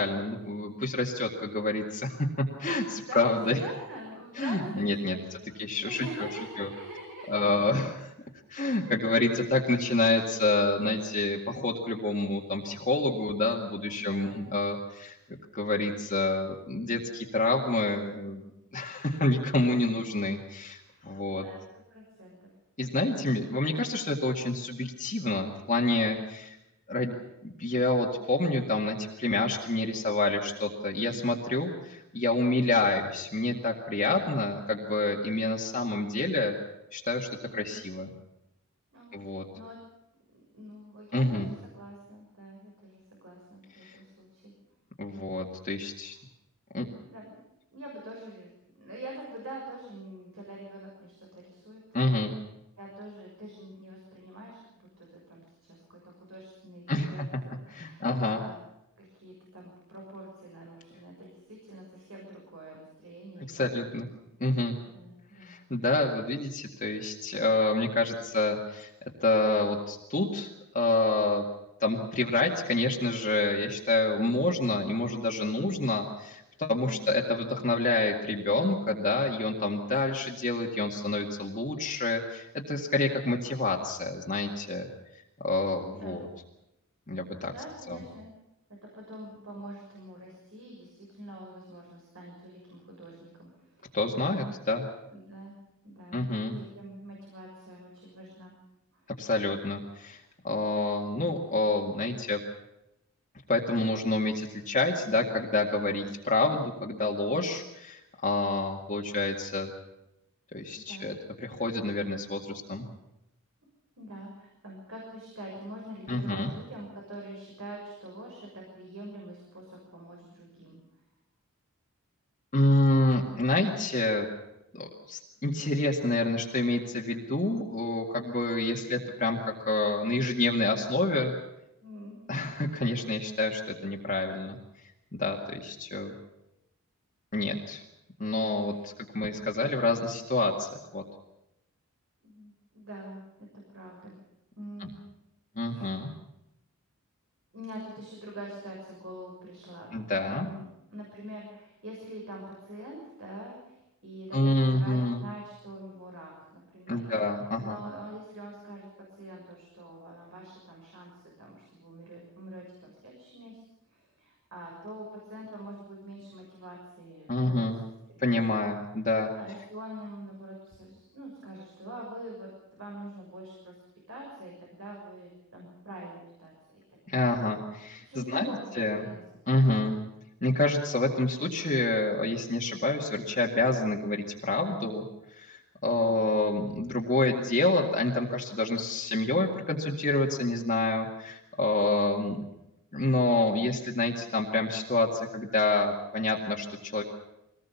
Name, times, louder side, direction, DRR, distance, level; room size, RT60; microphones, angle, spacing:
voice 1, 0.0-2.3 2.6-3.6 4.4-5.2 5.6-6.3 6.6-6.7 7.3-8.1 8.5-15.2 15.5-18.4 18.7-20.8 21.0-21.4 22.8-26.5 26.9-27.1 27.4-36.6 36.9-38.1 39.1-39.4 41.1-41.5 43.8-43.9 45.0-46.2 46.7-46.9 51.9-52.3 56.9-57.1 57.7-58.4 63.5-64.1 64.4-64.7 65.4-68.9 69.2-71.5 71.8-84.9 85.4-86.3 87.1-87.5 87.9-88.0 93.9-94.9 96.1-96.6 99.2-100.2 100.4-102.4 103.5-109.7 110.5-111.2 111.4-112.8 116.1-116.5 122.5-124.3 124.7-129.4 129.7-131.3 132.3-134.6 135.2-136.1 137.3-137.8 138.2-141.0 144.8-144.9 145.6-146.1 149.9-150.5 154.3-155.2 156.9-157.8 167.3-167.8 168.2-169.3 177.1-179.1 179.5-180.0 180.4-185.0 185.4-192.4 192.9-197.0, left 2 dB, 35° left, -1 dB, 2.1 m, -28 dB
voice 2, 3.0-5.5 5.8-7.5 13.8-14.5 19.7-19.9 20.8-22.5 22.9-23.2 30.9-31.4 37.4-37.8 38.9-39.8 40.3-44.5 46.1-46.2 47.1-47.4 47.7-52.3 52.8-58.5 59.0-63.7 64.8-65.5 74.4-74.5 76.8-77.2 85.9-86.3 87.4-88.3 88.8-93.9 95.1-95.6 95.8-98.6 98.9-99.3 105.8-106.1 110.9-111.1 111.4-111.6 114.0-120.8 131.8-132.2 138.6-138.8 142.2-143.5 143.7-144.2 144.6-145.0 145.6-145.9 147.5-157.1 157.5-163.6 163.9-167.7 168.1-168.7 169.4-173.8 174.1-177.0 177.3-177.6 178.0-179.1 179.4-179.9 185.9-186.2, right 1 dB, 65° right, -1 dB, 6.5 m, -45 dB
23.5 x 19.5 x 7.1 m, 0.86 s
head